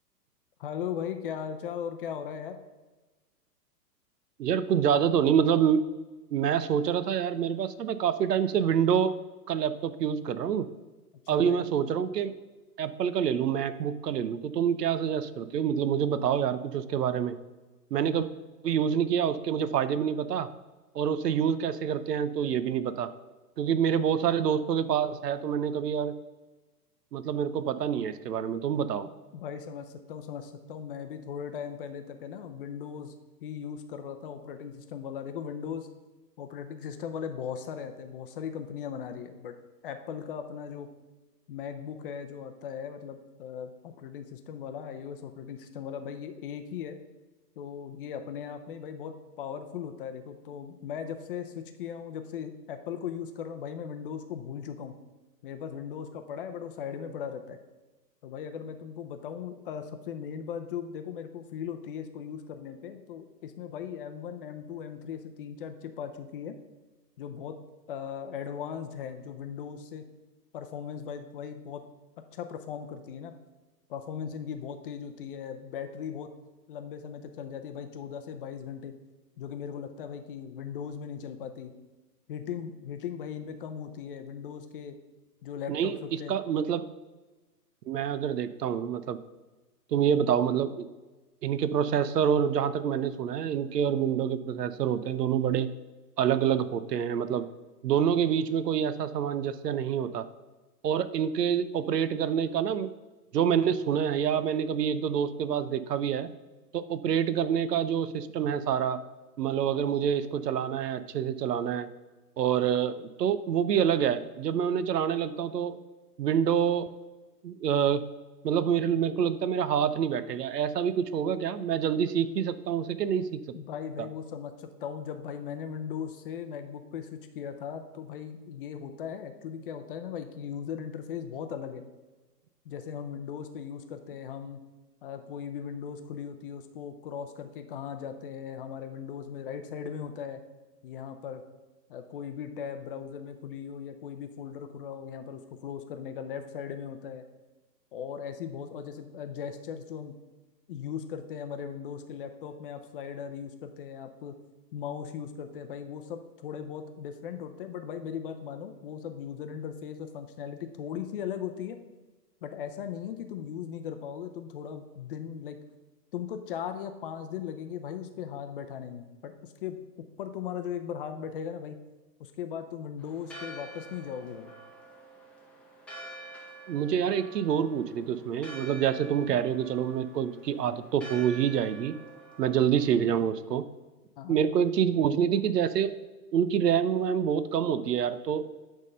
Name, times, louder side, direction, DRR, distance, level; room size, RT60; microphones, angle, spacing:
voice 1, 0.6-2.6 11.3-11.6 18.0-18.2 28.7-33.1 33.4-35.9 36.4-39.5 39.8-40.9 41.5-47.0 47.6-54.9 55.4-57.6 58.2-66.6 67.2-67.6 67.9-70.0 70.5-71.8 72.3-73.3 73.9-76.3 76.7-78.9 79.4-81.7 82.3-85.0 85.4-85.9 86.2-86.3 123.5-131.8 132.7-134.6 135.0-140.4 140.8-141.4 141.9-147.2 147.9-150.2 150.7-154.4 154.7-161.8 162.4-165.6 166.1-169.8 170.2-171.8 172.2-174.5 184.2-184.4, left 8 dB, 35° left, 7 dB, 0.6 m, -38 dB
voice 2, 4.4-5.8 6.3-9.1 9.5-10.7 11.3-12.3 12.8-17.4 17.9-18.3 18.6-20.5 20.9-23.1 23.6-26.1 27.1-29.1 85.7-86.9 87.9-89.2 89.9-90.9 91.4-95.7 96.2-97.5 97.8-100.2 100.8-102.9 103.3-106.3 106.7-109.0 109.4-111.9 112.4-115.8 116.2-116.9 117.4-118.0 118.4-123.4 124.0-124.1 176.7-182.0 182.4-183.6 184.3-185.9 186.3-188.5, right 8 dB, 70° right, 14 dB, 0.7 m, -27 dB
Church bell, 173.0-183.2, right 2 dB, ahead, 0.9 m, -47 dB
8.9 x 3.7 x 5.4 m, 1.2 s
hypercardioid pair, 125°, 49 cm